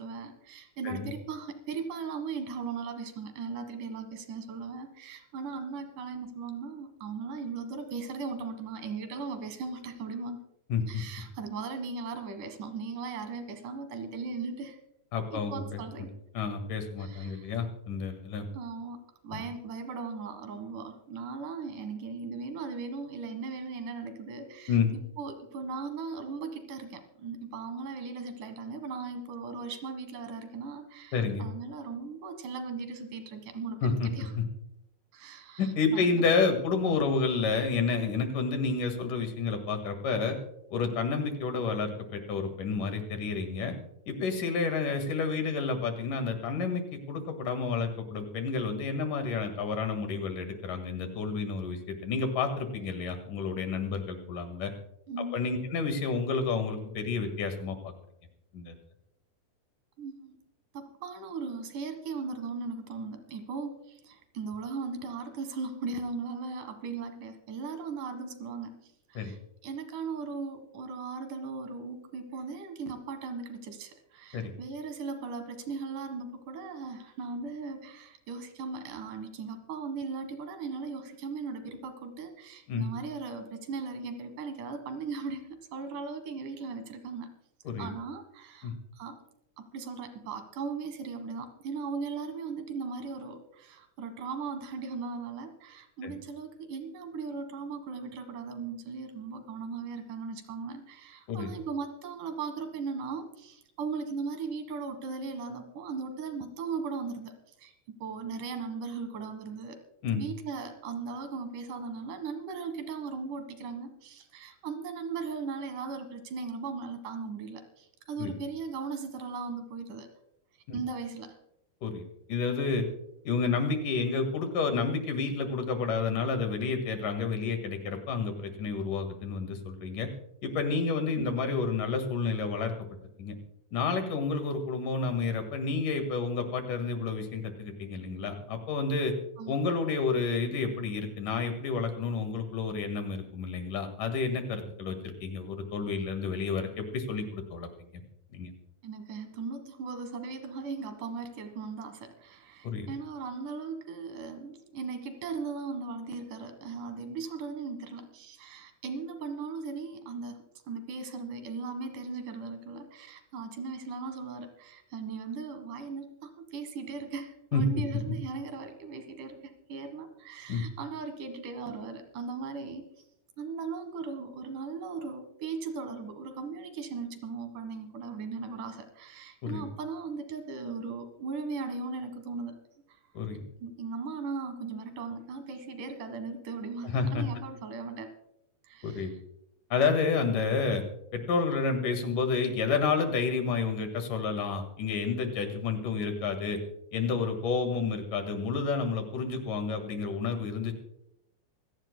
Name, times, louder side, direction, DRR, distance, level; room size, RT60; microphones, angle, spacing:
voice 1, 0.0-10.4 10.9-14.8 15.3-16.1 17.0-17.4 18.5-24.7 25.2-34.3 35.1-35.6 35.9-36.3 55.1-55.4 60.0-60.4 60.7-87.3 87.8-89.2 89.6-107.3 107.6-107.7 108.0-109.8 110.1-120.1 120.7-121.4 131.2-131.3 139.4-139.6 148.8-160.4 160.7-172.9 173.4-182.6 183.6-188.1 188.7-189.1, right 4 dB, 80° right, 8 dB, 3.1 m, -38 dB
voice 2, 10.7-11.0 15.1-15.8 16.3-18.5 19.3-19.4 24.7-24.9 31.1-31.5 33.8-34.1 34.4-34.5 35.6-40.4 40.7-43.7 44.1-54.7 55.3-57.9 58.5-58.8 69.1-69.3 74.3-74.5 82.7-82.9 87.6-87.9 88.6-88.7 96.0-96.1 101.3-101.5 110.0-110.2 118.2-118.4 120.7-120.8 121.8-122.9 123.2-130.1 130.4-132.7 133.2-133.3 133.7-139.1 139.5-147.7 148.3-148.5 152.6-152.9 167.5-167.6 170.5-170.6 179.4-179.6 183.1-183.4 186.8-187.2 188.8-189.1 189.7-190.8 191.1-196.6 196.9-200.7, left 4 dB, 90° left, 7 dB, 3.3 m, -30 dB
25.0 x 16.5 x 2.2 m, 0.80 s
omnidirectional pair, 3.6 m